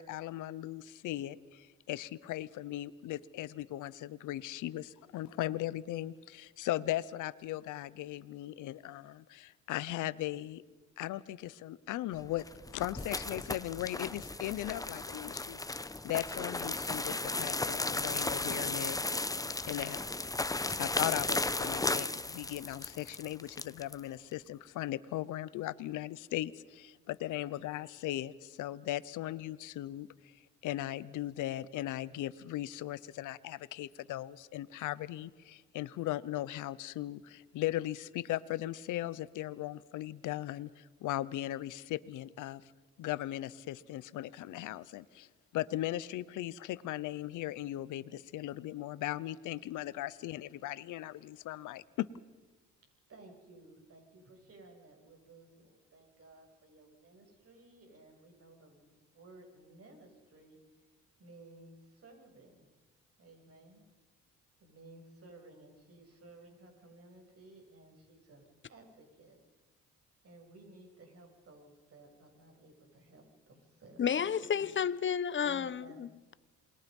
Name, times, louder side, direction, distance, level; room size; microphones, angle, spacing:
voice 1, 0.0-10.6 11.0-12.4 12.7-15.6 16.0-19.1 19.7-20.0 20.8-30.3 30.6-42.6 43.0-45.3 45.5-52.1, left 14 dB, 85° left, 0.8 m, -38 dB
sound 1, 12.2-24.0, left 2 dB, 10° left, 1.0 m, -35 dB
voice 2, 53.1-60.9 61.2-62.7 63.2-63.9 64.6-68.4 68.7-69.4 70.2-74.8 75.4-76.0, right 2 dB, 50° right, 7.6 m, -57 dB
voice 3, 74.0-76.3, left 7 dB, 40° left, 1.0 m, -32 dB
28.0 x 21.5 x 5.4 m
cardioid pair, 90°, 30 cm